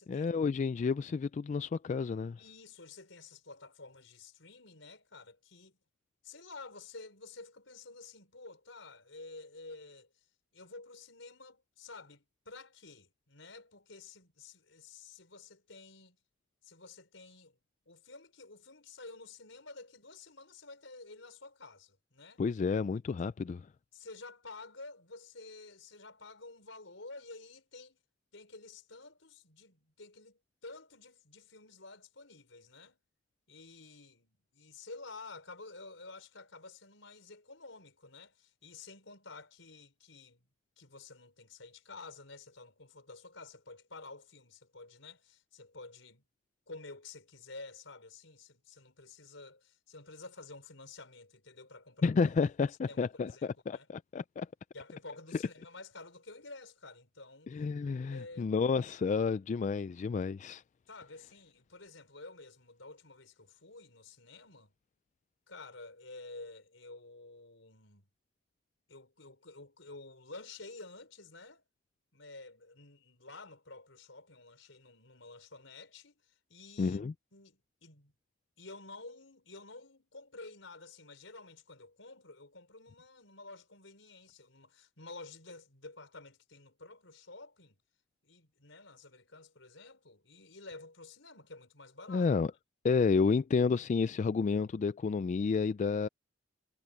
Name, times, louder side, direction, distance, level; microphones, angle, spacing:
voice 1, 0.1-2.4 22.4-23.7 52.0-54.5 57.5-60.6 76.8-77.1 92.1-92.5 92.8-96.1, left 5 dB, 40° left, 0.3 m, -30 dB
voice 2, 2.4-5.8 6.2-10.1 10.5-16.2 16.6-17.6 17.9-22.4 23.9-28.0 28.3-33.0 33.5-40.5 40.8-46.2 46.7-52.1 52.9-53.9 54.7-57.6 58.1-58.6 60.9-64.7 65.5-68.1 68.9-71.6 72.1-77.0 77.3-78.1 78.6-87.8 88.2-92.3, left 3 dB, 80° left, 4.8 m, -51 dB
head